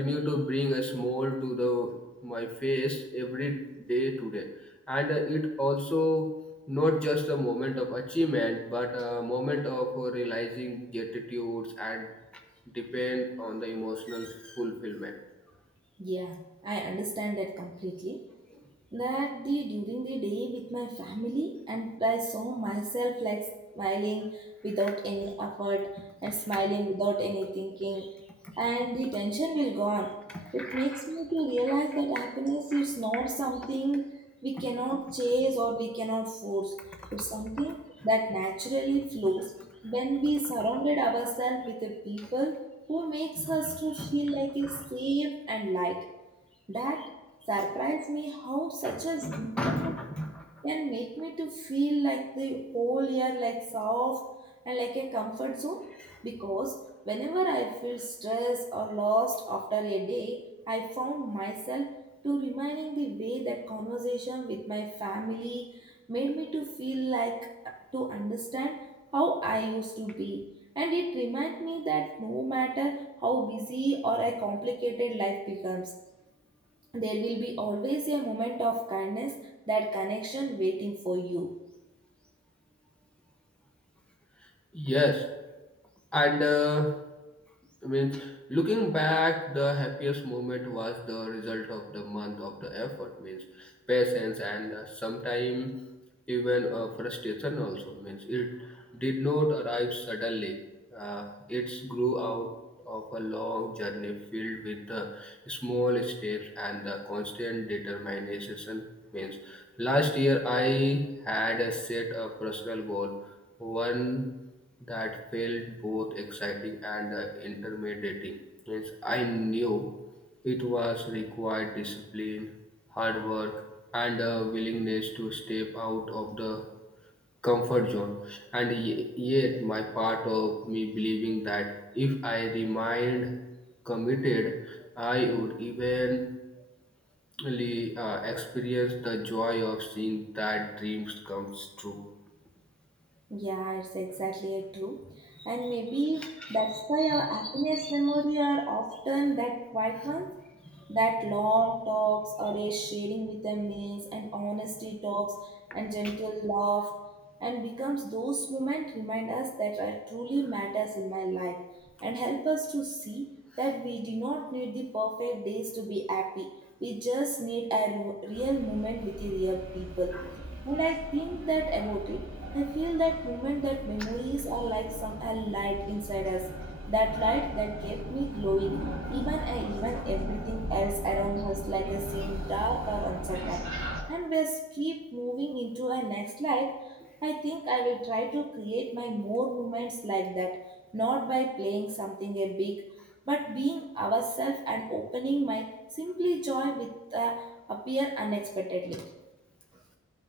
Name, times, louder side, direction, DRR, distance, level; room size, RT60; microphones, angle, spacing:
voice 1, 0.0-1.9 2.2-4.5 4.9-6.3 6.7-12.1 12.7-15.1 28.4-28.5 30.6-31.0 32.7-32.8 44.0-44.1 44.6-44.8 48.8-49.0 49.2-50.4 56.0-56.1 84.7-85.3 86.1-86.9 87.8-95.7 96.3-100.5 100.9-102.5 102.8-108.9 109.1-113.3 113.6-114.3 114.8-118.4 118.7-119.9 120.4-122.5 122.9-123.6 123.9-126.6 127.4-133.3 133.8-136.3 137.4-142.1 145.4-145.5 146.4-146.6 147.0-147.2 147.7-148.0 150.7-150.8 170.1-170.2, left 1 dB, 5° left, 1 dB, 0.8 m, -31 dB
voice 2, 16.0-18.2 18.9-28.1 28.6-30.2 30.5-34.0 34.4-36.7 37.1-39.5 39.8-42.6 42.9-46.1 46.7-47.1 47.5-49.9 50.6-54.3 54.7-55.9 56.2-61.9 62.2-68.9 69.1-75.9 76.9-81.5 143.3-150.4 150.9-157.0 157.4-161.6 162.0-163.3 163.6-166.5 166.8-170.3 170.6-172.2 172.5-176.5 176.9-178.8 179.1-190.6 190.9-192.9 193.3-199.0, right 2 dB, 20° right, 0 dB, 0.5 m, -31 dB
sound 1, 168.3-184.0, equal, 75° right, 1.4 m, -38 dB
14.0 x 5.5 x 2.5 m, 1.1 s
head